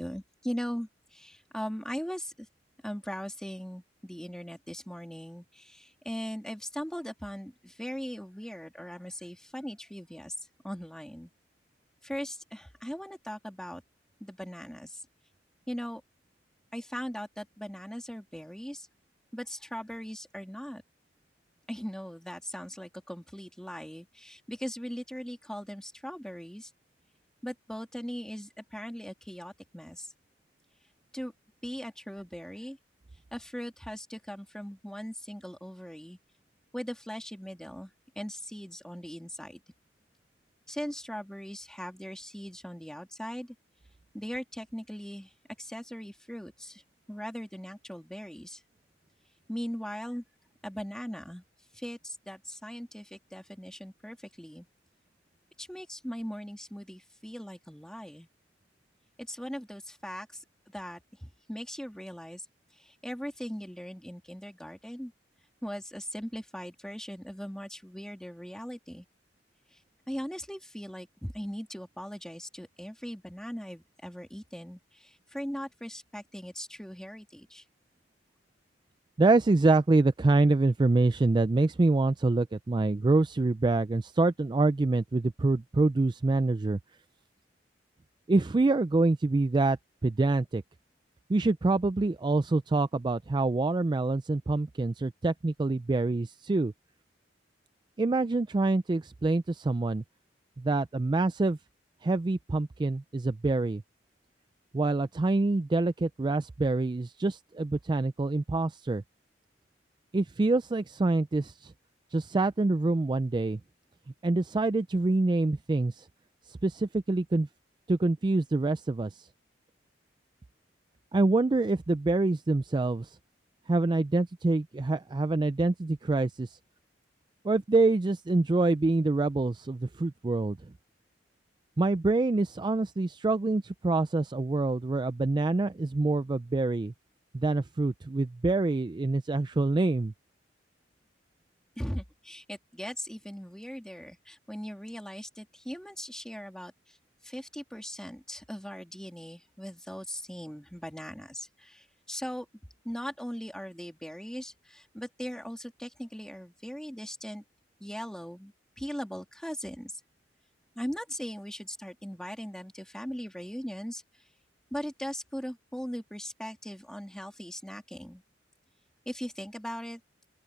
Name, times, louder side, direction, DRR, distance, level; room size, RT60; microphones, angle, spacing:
voice 1, 0.0-2.5 2.8-10.3 10.6-11.3 12.0-13.8 14.2-15.0 15.7-16.0 16.7-18.9 19.3-20.8 21.7-26.7 27.4-30.1 31.1-31.3 31.6-32.8 33.3-36.2 36.7-39.6 40.7-43.5 44.1-45.3 45.6-46.8 47.1-48.6 49.5-50.2 50.6-51.4 51.7-54.7 55.6-58.3 59.2-60.4 60.7-62.4 62.8-65.1 65.6-69.0 69.7-69.8 70.1-77.6 141.8-147.0 147.2-152.5 152.8-157.4 157.8-160.0 160.7-164.0 164.7-168.2 169.1-170.0, equal, 5° left, 2.9 m, -39 dB
voice 2, 79.2-86.8 88.3-89.8 90.0-90.6 91.3-96.7 98.0-100.0 100.6-101.6 102.0-103.8 104.7-109.0 110.1-111.7 112.1-113.6 114.2-116.1 116.5-117.5 117.9-119.3 121.1-123.2 123.7-126.6 127.4-130.6 131.8-136.9 137.3-140.1, right 2 dB, 25° right, 0.4 m, -26 dB
open air
head